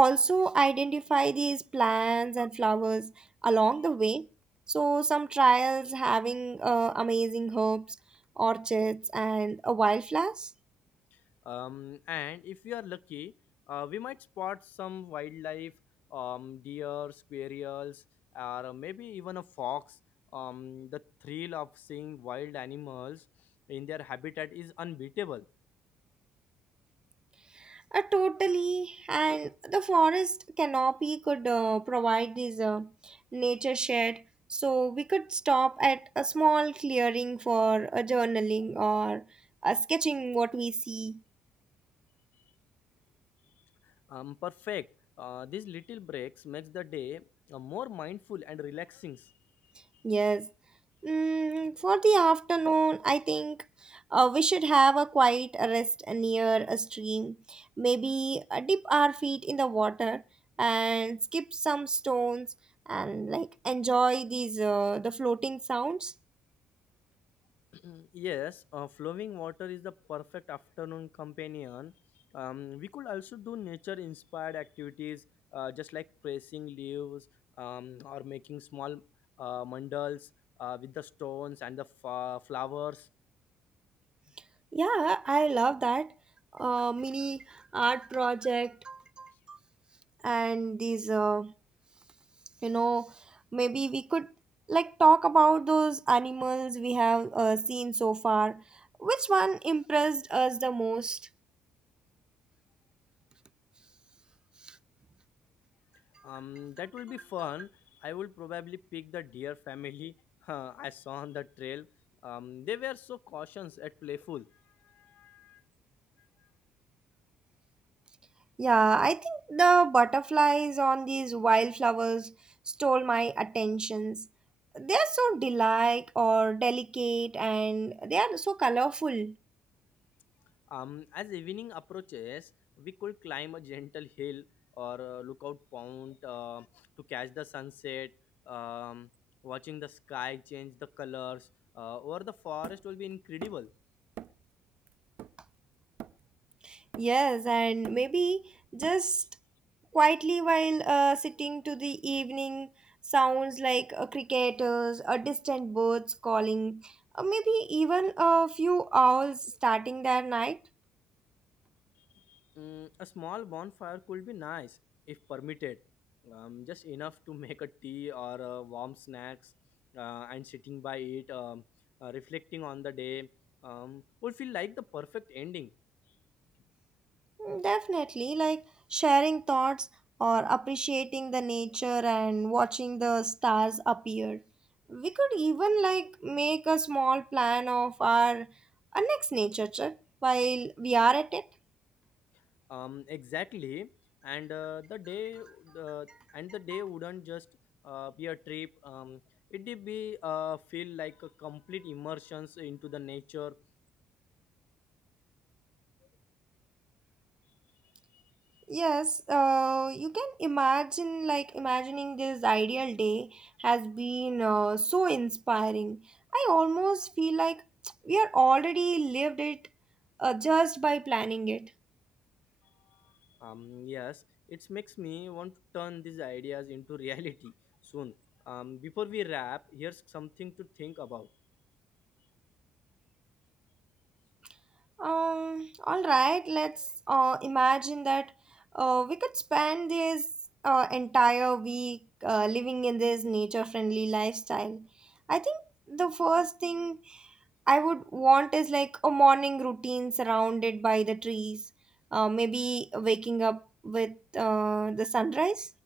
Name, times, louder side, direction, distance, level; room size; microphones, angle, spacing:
voice 1, 0.0-3.1 3.4-4.3 4.7-7.8 8.4-10.5 27.6-34.2 34.5-39.2 39.6-41.2 50.0-50.5 51.0-53.6 53.8-60.2 60.6-62.5 62.9-66.1 84.7-86.1 86.5-89.6 90.2-91.5 92.6-93.1 93.5-94.3 94.7-98.6 99.0-101.2 118.6-122.3 122.7-124.3 124.7-129.3 146.6-149.2 149.9-152.7 153.1-160.6 177.4-178.6 178.9-179.9 180.2-184.4 184.9-188.5 188.9-189.9 190.2-191.4 208.7-216.0 216.3-217.6 218.0-219.6 220.2-221.7 235.0-238.3 238.7-240.3 240.6-244.9 245.3-245.6 245.9-247.2 247.7-251.6 252.1-255.7, right 4 dB, 25° right, 0.5 m, -27 dB
voice 2, 11.5-13.3 13.7-15.7 16.1-18.0 18.3-20.0 20.3-23.2 23.7-25.4 44.1-44.9 45.2-49.3 67.7-71.9 72.3-75.2 75.5-77.3 77.6-79.0 79.4-80.3 80.6-83.1 106.2-110.1 110.4-111.9 112.2-114.5 114.8-115.6 130.7-132.5 132.8-134.4 134.8-138.1 138.5-139.1 139.4-141.5 141.7-143.7 162.1-164.8 165.1-165.8 166.2-169.5 169.9-171.6 172.0-173.3 173.6-175.7 192.7-193.9 194.2-196.1 196.3-197.5 197.8-199.2 199.5-203.5 208.1-208.2 222.9-223.1 223.4-224.2 224.5-227.5 227.8-228.1 228.5-231.3, left 12 dB, 70° left, 0.6 m, -39 dB
Hammer, 142.6-143.8 144.2-144.5 144.9-146.5 146.9-147.4 147.7-149.3, right 12 dB, 75° right, 0.7 m, -46 dB
27.0 x 9.4 x 3.0 m
supercardioid pair, 80°, 3 cm